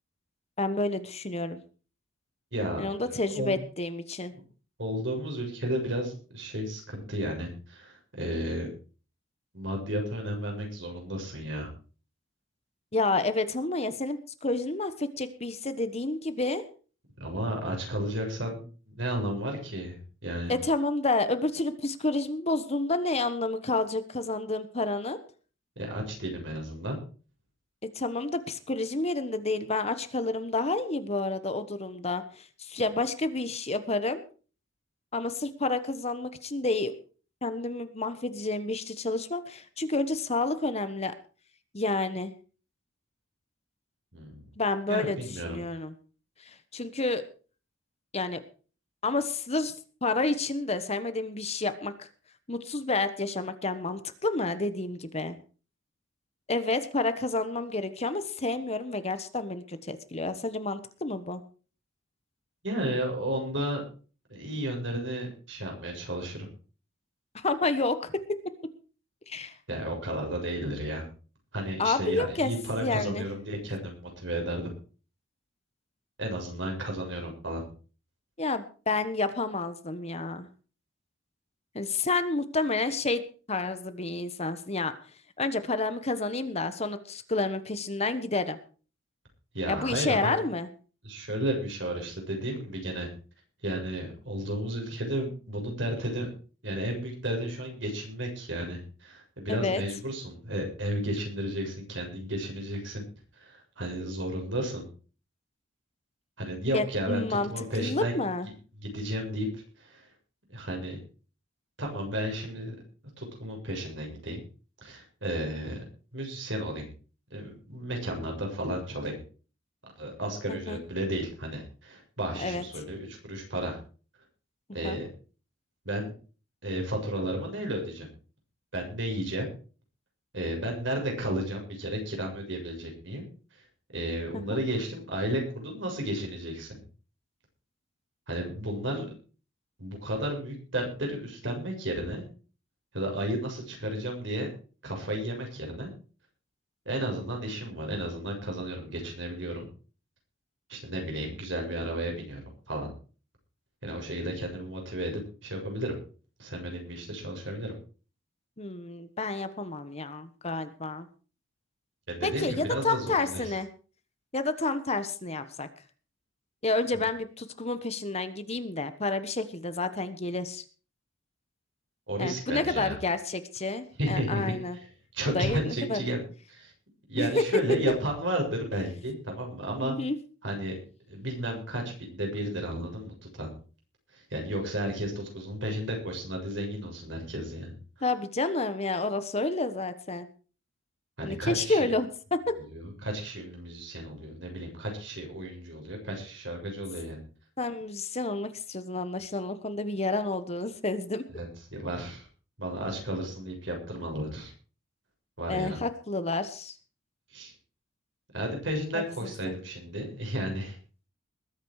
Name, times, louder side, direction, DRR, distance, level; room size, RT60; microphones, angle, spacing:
voice 1, 0.6-1.6 2.8-4.3 12.9-16.7 20.5-25.2 27.9-34.2 35.1-37.0 37.4-41.1 41.7-42.3 44.6-45.2 45.5-45.9 46.4-47.2 48.1-48.4 49.0-49.7 50.0-52.1 52.5-55.4 56.5-61.4 67.3-68.5 69.3-69.5 71.8-72.5 72.8-73.2 78.4-80.5 81.7-84.9 85.4-88.6 89.7-90.7 99.5-99.8 106.7-108.5 120.5-120.8 122.4-122.6 124.8-125.0 134.3-134.6 158.6-161.1 162.2-163.7 164.3-165.7 166.6-170.6 172.2-174.8 175.3-176.0 177.2-177.8 179.8-180.2 188.0-190.3 191.2-192.6 197.6-201.2 205.5-206.8 208.9-209.5, left 3 dB, 35° left, 12 dB, 1.2 m, -30 dB
voice 2, 2.5-3.6 4.8-8.7 9.5-11.7 17.2-20.0 20.2-20.5 25.8-27.0 44.1-44.4 44.9-45.6 62.6-63.8 64.3-66.5 69.7-71.0 71.5-74.7 76.2-77.6 89.5-90.4 91.0-93.1 93.6-96.3 96.6-103.0 103.4-104.9 106.4-108.2 108.8-109.5 109.8-110.1 110.5-111.0 111.8-112.7 113.2-114.4 114.8-115.8 116.1-116.9 117.3-119.2 120.0-123.8 124.7-125.1 125.9-126.1 126.6-128.1 128.7-129.5 130.3-133.2 133.9-136.8 138.3-139.1 139.8-142.2 142.9-144.5 144.8-145.9 146.9-149.7 150.7-152.9 153.8-156.0 156.4-157.7 162.1-163.4 172.1-173.0 174.0-174.9 175.1-176.2 176.5-176.7 177.1-180.0 180.4-180.8 181.1-183.5 184.1-187.7 188.0-188.1 191.2-191.9 192.7-197.2 201.3-202.3 202.6-204.5 205.4-205.8 207.3-207.5 208.3-210.8, right 1 dB, 70° right, 2 dB, 7.1 m, -33 dB
21.0 x 9.3 x 4.8 m, 0.37 s
head